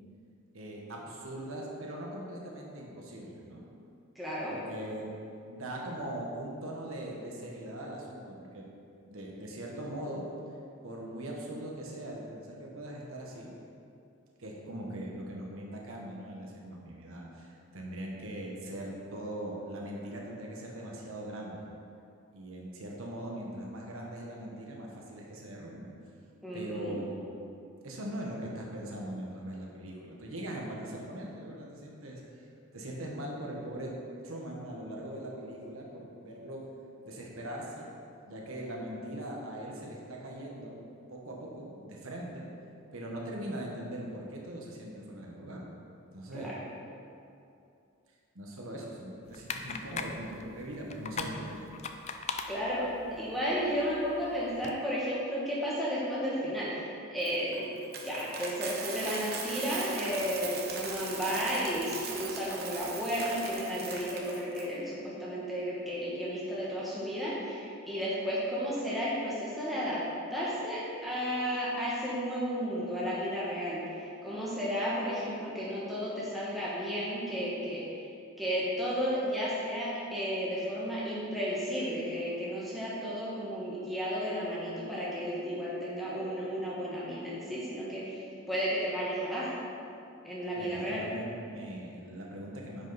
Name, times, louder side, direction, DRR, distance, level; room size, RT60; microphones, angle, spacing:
voice 1, 0.5-3.6 4.5-5.1 5.5-8.6 9.1-10.2 10.8-13.5 14.4-21.6 22.3-25.9 26.5-27.3 27.8-33.9 34.2-36.6 37.0-37.9 38.3-40.8 41.1-42.5 42.9-45.7 46.1-46.6 48.3-51.7 90.6-92.9, right 1 dB, 70° right, -2 dB, 1.2 m, -41 dB
voice 2, 4.1-4.5 26.4-26.9 46.3-46.5 52.5-57.7 58.0-70.0 70.3-78.0 78.4-88.2 88.5-89.6 90.2-91.1, equal, ahead, -8 dB, 1.6 m, -33 dB
sound 1, 49.3-54.7, left 5 dB, 30° left, 0.3 m, -41 dB
Coin (dropping), 57.2-64.6, right 5 dB, 45° right, 0.9 m, -39 dB
9.9 x 5.4 x 4.1 m, 2.5 s
head